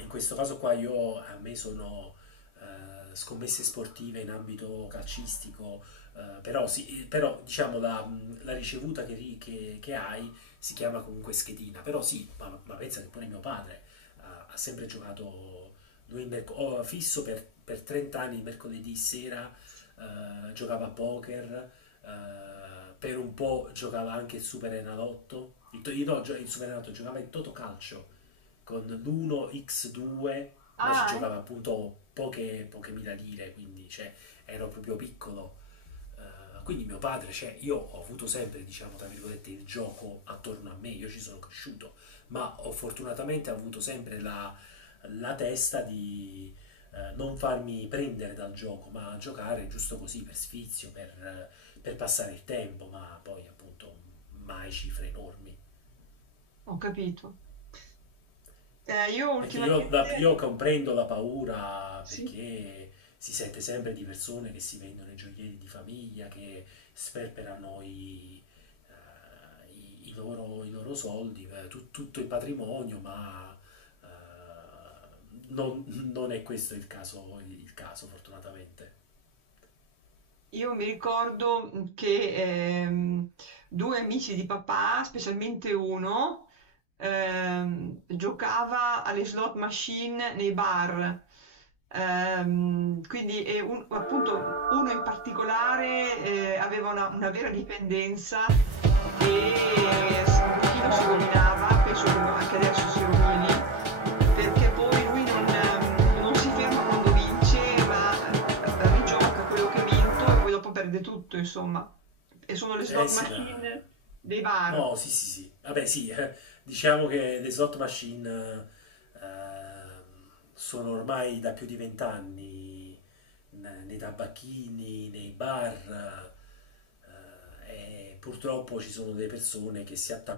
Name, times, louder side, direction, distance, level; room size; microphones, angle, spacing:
voice 1, 0.0-2.1 2.6-15.7 16.1-21.7 22.0-28.1 28.7-30.5 30.8-35.5 36.2-46.5 46.9-54.0 54.3-55.5 59.4-62.9 63.2-68.4 68.9-75.0 75.3-78.9 112.9-113.8 114.7-120.0 120.6-123.0 123.5-126.3 127.1-130.3, left 5 dB, 80° left, 1.1 m, -35 dB
voice 2, 30.8-31.3 56.7-57.3 57.7-57.8 58.9-59.7 60.1-60.2 62.1-62.4 80.5-86.5 87.0-91.6 91.9-98.9 99.2-103.8 104.3-111.9 112.5-113.8 114.2-114.8, right 4 dB, 80° right, 1.2 m, -29 dB
sound 1, 93.9-96.6 97.0-97.1 98.5-110.5, right 3 dB, 40° right, 0.5 m, -24 dB
3.4 x 2.9 x 2.5 m
omnidirectional pair, 1.1 m